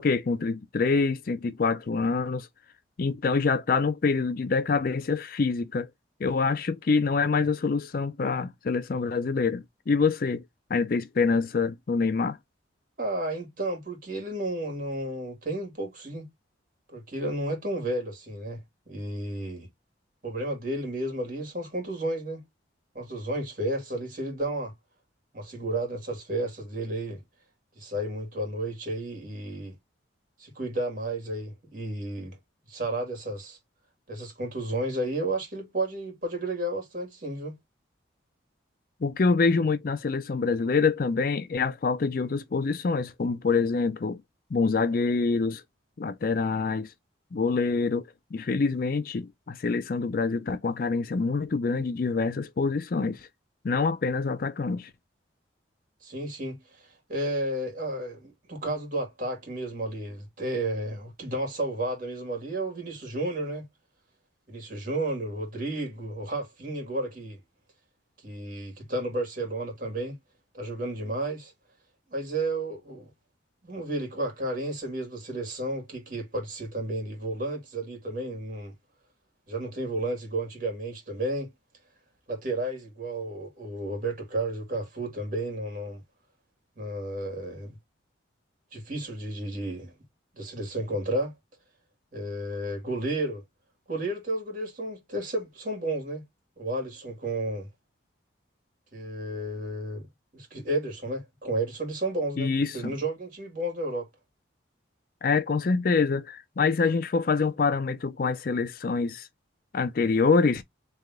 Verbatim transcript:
quê? Com trinta e três, trinta e quatro anos, então já está num período de decadência física. Eu acho que não é mais a solução para a seleção brasileira. E você, ainda tem esperança no Neymar? Ah, então, porque ele não, não tem um pouco sim, porque ele não é tão velho assim, né? E o problema dele mesmo ali são as contusões, né? Contusões, festas ali, se ele dá uma, uma segurada nessas festas dele aí, de sair muito à noite aí e se cuidar mais aí e sarar dessas, dessas contusões aí, eu acho que ele pode, pode agregar bastante sim, viu? O que eu vejo muito na seleção brasileira também é a falta de outras posições, como, por exemplo, bons zagueiros, laterais, goleiro. Infelizmente, a seleção do Brasil está com uma carência muito grande de diversas posições, não apenas atacante. Sim, sim. É, ah, no caso do ataque mesmo ali, é, o que dá uma salvada mesmo ali é o Vinícius Júnior, né? Vinícius Júnior, Rodrigo, o Rafinha agora que, que, que tá no Barcelona também, tá jogando demais. Mas é o, o- vamos ver ali com a carência mesmo da seleção, o que, que pode ser também de volantes ali também, não- já não tem volantes igual antigamente também. Laterais igual o, o Roberto Carlos e o Cafu também, não, não, ah, difícil de, de, de- da seleção encontrar. É, goleiro. Goleiro tem os goleiros que tão- até se- são bons, né? O Alisson com. Que, esque- Ederson, né? Com Ederson eles são bons, né? Eles não Isso. jogam em time bons na Europa. É, com certeza. Mas se a gente for fazer um parâmetro com as seleções anteriores,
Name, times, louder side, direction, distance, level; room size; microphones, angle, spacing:
voice 1, 0.0-2.5 3.0-5.9 6.2-10.4 10.7-12.4 39.0-44.2 44.5-45.6 46.0-46.9 47.3-48.0 48.3-53.2 53.6-54.9 102.4-103.0 105.2-109.3 109.7-110.6, left 4 dB, 50° left, 0.4 m, -26 dB
voice 2, 13.0-16.3 16.9-19.7 20.2-22.4 22.9-24.7 25.3-27.2 27.7-29.8 30.4-32.4 32.7-33.6 34.1-37.5 56.0-63.7 64.5-67.4 68.2-70.2 70.5-71.5 72.1-73.1 73.6-78.7 79.5-81.5 82.3-86.0 86.8-87.8 88.7-89.9 90.3-91.3 92.1-93.4 93.9-96.2 96.6-97.7 98.9-100.1 100.3-104.1, right 1 dB, 45° right, 2.1 m, -32 dB
3.4 x 3.2 x 3.5 m
head